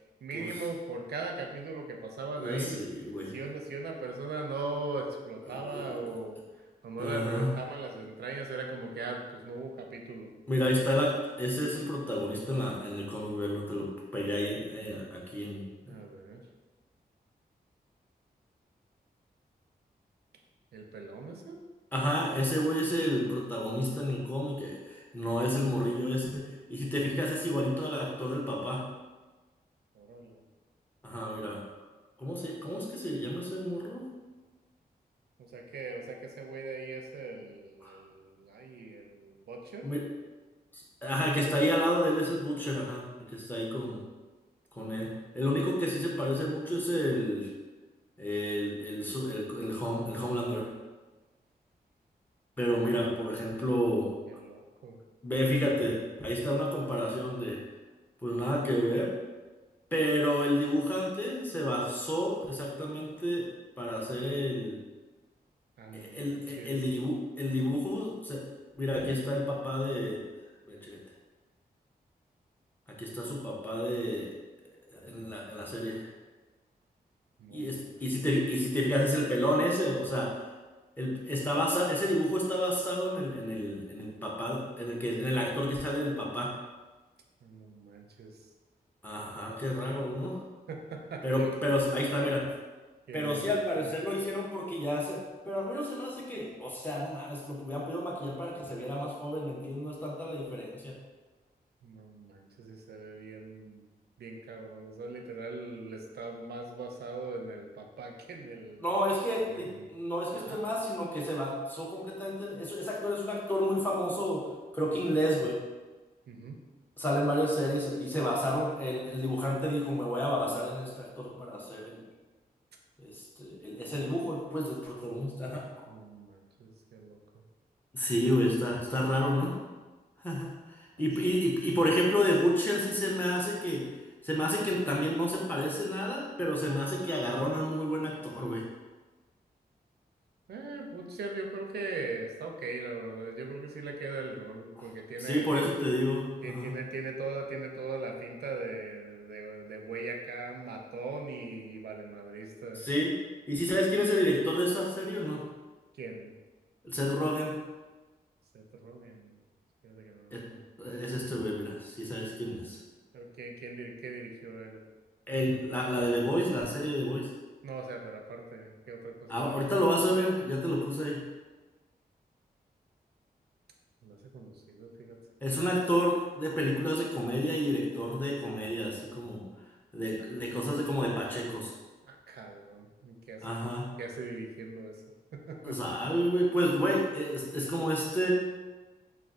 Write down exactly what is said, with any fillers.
Mínimo por cada capítulo que pasaban Pues ahí, sí, güey. si una, si una persona no explotaba o, o no le Ajá. reventaban las entrañas, era como que, ah, pues no hubo capítulo. Mira, ahí está la, ese es el protagonista en, la, en el cómic, güey, te lo pegué ahí, eh, aquí en... A ver, ¿el pelón ese? Ajá, ese güey es el protagonista en el cómic, eh, no es el morrillo ese. Y si te fijas es igualito al actor del papá. Órale. Ajá, mira. ¿Cómo, se, ¿Cómo es que se llama ese morro? O sea que, o sea que ese güey de ahí es el, el, ay, el Butcher. Mi- Ajá, que está ahí al lado de él es el Butcher, ajá, el que está ahí con, con él. El único que sí se parece mucho es el, el, el, su- el, el Home- el Homelander. Pero mira, por ejemplo, Qué loco. ve, fíjate, ahí está una comparación de, pues nada que ver, pero el dibujante se basó exactamente para hacer el, Ah, no el, el, manches. dibu- el dibujo. Se- mira, aquí está el papá de, chécate, aquí está su papá de, en la, en la serie. Y, No es, y, si te, y si te fijas es el pelón ese, o sea, el, está basa- ese dibujo está basado en el, en el, en el papá, en el, que, en el actor que sale del papá. No manches. Ajá, qué raro, ¿no? Pero, pero ahí está, mira. Qué Pero sí, al loco. parecer lo hicieron porque ya se. Pero a mí no se me hace que. O sea, no mames, lo hubieran podido maquillar para que se viera más joven, ¿me entiendes? No es tanta la diferencia. No manches, sí se ve bien, bien cabrón. O sea, literal está más basado en el papá que en el, No, es que en eh, el. no es que esté más, sino que se basó completamente. Es, ese actor es un actor muy famoso, creo que inglés, güey. Ujú. Salen varias series y se basaron. El, el dibujante dijo: Me voy a basar en este actor para hacer el, este, el- ese dibujo, pues, del protagonista. Ajá. No manches, qué loco. Sí, güey, está, está raro, ¿no? Y, y, y, por ejemplo, de Butcher sí se me hace que. Se me hace que también no se parece nada, pero se me hace que agarró a un muy buen actor, güey. Eh, Butcher yo creo que está ok, la verdad. Yo creo que sí le queda el rol, porque Sí, por tiene, eso te digo. tiene, tiene, Ajá. tiene toda, tiene toda la finta de, de, de güey acá, matón y, y valemadrista. Sí. ¿Y si sabes quién es el director de esa serie o no? ¿Quién? El Seth Rogen. Seth Rogen. Fíjate que Es, no. es este güey, mira. Sí sabes quién es. Pero ¿Quién, quién, dir- qué dirigió él? El, la, la de The Voice, la serie de The Voice. No, o sea, pero aparte, ¿qué otra cosa Ah, ahorita dirigió? lo vas a ver, ya te lo puse ahí. No se conocido, fíjate. Es un actor de películas de comedia y director de comedia, así como de, de cosas de como de pachecos. Ah, cabrón. ¿Y ¿Qué hace, qué Ajá. hace dirigiendo eso? Sabe, güey, pues, güey, es, es como este.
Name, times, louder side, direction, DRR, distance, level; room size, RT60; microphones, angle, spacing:
voice 1, 0.2-2.9 3.3-6.4 6.8-10.3 15.9-16.4 20.7-21.6 29.9-30.4 35.4-39.9 41.1-41.3 45.0-45.2 54.3-55.0 65.8-66.7 77.4-78.0 87.4-88.4 90.7-91.5 93.1-93.9 101.8-103.9 104.2-108.8 109.5-109.9 110.3-110.6 115.0-115.1 116.3-116.6 125.0-125.2 125.9-127.2 140.5-145.7 146.4-152.9 155.9-156.3 158.5-159.4 159.8-160.6 163.1-164.8 167.6-169.9 174.0-175.2 182.1-183.5 184.0-185.0 185.3-185.8, right 3 dB, 85° right, 3 dB, 0.4 m, -40 dB
voice 2, 2.4-3.4 5.5-6.0 7.0-7.6 10.5-16.0 21.9-28.9 31.0-31.6 32.2-34.1 37.8-38.0 39.8-40.1 40.7-44.0 44.8-47.5 48.2-50.7 52.6-54.1 55.2-57.6 58.2-59.1 59.9-63.5 63.8-64.8 65.9-68.5 68.8-70.2 70.7-71.0 72.9-74.3 74.9-76.1 77.5-80.4 81.0-86.6 89.0-90.4 91.2-92.5 93.1-101.0 108.8-114.5 114.7-115.6 117.0-122.0 123.0-125.7 127.9-129.6 130.2-134.0 134.2-138.7 144.8-144.9 145.2-146.8 152.7-153.2 153.5-155.5 156.8-157.7 160.3-160.4 160.8-162.8 165.3-167.3 169.3-171.3 175.4-179.4 179.9-181.7 183.4-184.0 185.6-188.3, equal, 10° left, -3 dB, 0.6 m, -31 dB
2.5 x 2.3 x 3.5 m, 1.2 s
wide cardioid pair, 125°, 16 cm